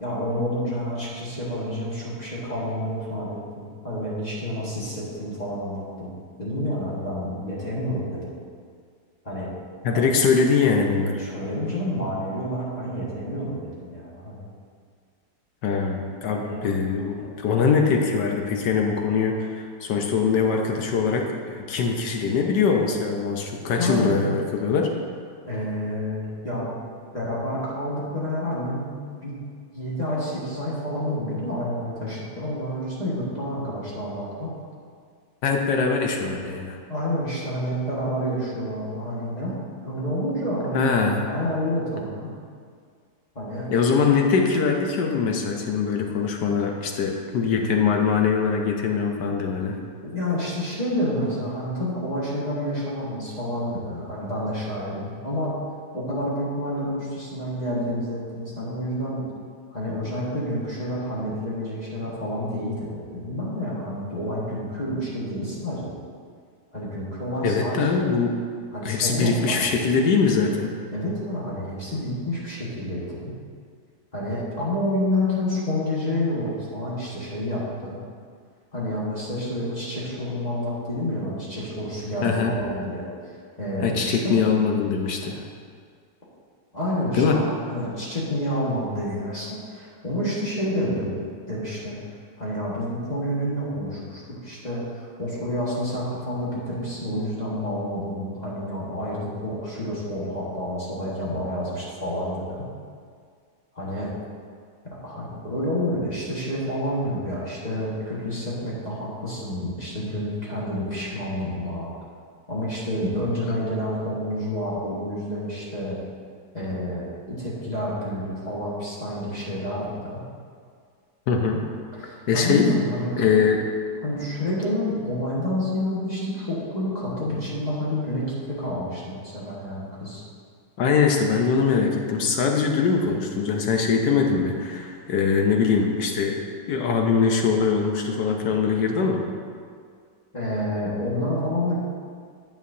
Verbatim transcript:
Ya öyle olunca açıkçası yapabileceğim çok bir şey kalmadığını fark ettim. Hani ben ilişkimi nasıl hissettiğimi falan anlattım. Dedim ya ben yetemiyorum dedim. Hani Ha, direkt söyledin yani bunları. söyledim canım, manevi olarak ben yetemiyorum dedim yani. Hani Ha, abi, e, ona ne tepki verdi? Peki yani bu konuyu sonuçta onun ev arkadaşı olarak e, kim kişiliğini biliyor olması lazım az çok. Kaç yıldır yani beraber kalıyorlar? eee, ya beraber kaldıkları herhalde bir yedi ay sekiz ay falan olmuştu da aynı eve taşındılar. Ondan öncesinde yurttan arkadaşlarlardı. Ha, hep beraber yaşıyorlar yani. Aynen işte hani hep beraber yaşıyorlar haliyle. Öyle olunca hani Ha. haliyle tabii. Hani Ya o zaman ne tepki verdi ki oğlum mesela senin böyle konuşmana işte yetem var manevi olarak yetemiyorum falan demene. ya işte şey dedi mesela hani tabii kolay şeyler yaşamadınız falan dedi. Hani ben de şahidim. Ama o kadar büyük olayların üstesinden geldiğiniz ettiniz. Hani o yüzden hani özellikle büyük şeyler halledilebilecek şeyler falan değildi dedi. Dedim ben de yani hani olay dünkü bir şey değil sadece. Hani dünkü olay Evet de sadece abi, bu hani hepsi son birikmiş bir olaydı. şekilde değil mi zaten? Evet ya hani hepsi bitmiş bir şekildeydi. Hani ama o oynarken son geceye doğru falan işte şey yaptı. Hani ya mesela işte benim çiçek sorumu anlattıydım ya bana çiçek sorusu Hı geldi hı. falan diye. Ha, Ee, çiçek işte niye almadın demişti. aynen Değil işte mi? hani çiçek niye almadın dedi mesela. Onu işte şey dedi demişti. Hani ya biz bu konuyu dün konuşmuştuk. İşte o soruyu aslında sen kafanda bitirmişsin o yüzden mi almadın? Hani ya ayrılık korkusuyla sordu hatta masadayken bana yazmıştı falan dedi. Hani ya hani öyle olmuyor işte şey falan diyor ya işte kötü hissetmekte haklısın işte dün kendimi pişmanım da ama işte önceden gelen konumuz vardı o yüzden işte eee tepkiler büyüdü falan fistan gibi şeyler dedi. Hı hı. Ya Hani şey bilmiyorum hani e, hani süre gelen olaydan ziyade işte çok böyle katı biçimde hani mürekkepte kalmıştı mesela yani kız. aynen işte ben de onu merak ettim. Sadece dünü mü konuştunuz? Yani sen şey demedin mi? E, ne bileyim işte e, abimle şu olay olmuştu falan filan onlara girdin mi? Eee onlara falan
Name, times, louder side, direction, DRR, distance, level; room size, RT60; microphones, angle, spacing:
voice 1, 0.0-6.1 6.4-8.3 9.2-9.5 9.9-10.0 11.2-14.5 16.3-16.6 23.8-24.4 25.5-26.7 27.1-28.9 29.2-29.4 29.7-34.5 36.9-42.3 43.3-43.7 50.0-55.6 55.9-59.2 59.7-66.0 66.7-68.1 68.7-69.9 70.9-73.3 74.1-78.0 78.7-84.4 86.7-91.2 91.5-92.0 92.4-102.7 103.7-104.1 104.9-111.9 112.5-116.0 116.5-120.2 122.0-123.3 124.0-130.2 140.3-141.7, left 1 dB, 25° left, -7 dB, 1.6 m, -29 dB
voice 2, 9.8-11.2 15.6-24.9 35.4-36.7 40.7-41.2 43.7-49.8 67.4-68.3 68.8-70.7 82.2-82.5 83.8-85.4 87.1-87.4 113.4-113.6 121.3-121.6 122.3-122.7 123.2-123.6 130.8-139.2, left 5 dB, 75° left, 2 dB, 1.3 m, -22 dB
9.2 x 8.9 x 2.7 m, 2.1 s
omnidirectional pair, 1.9 m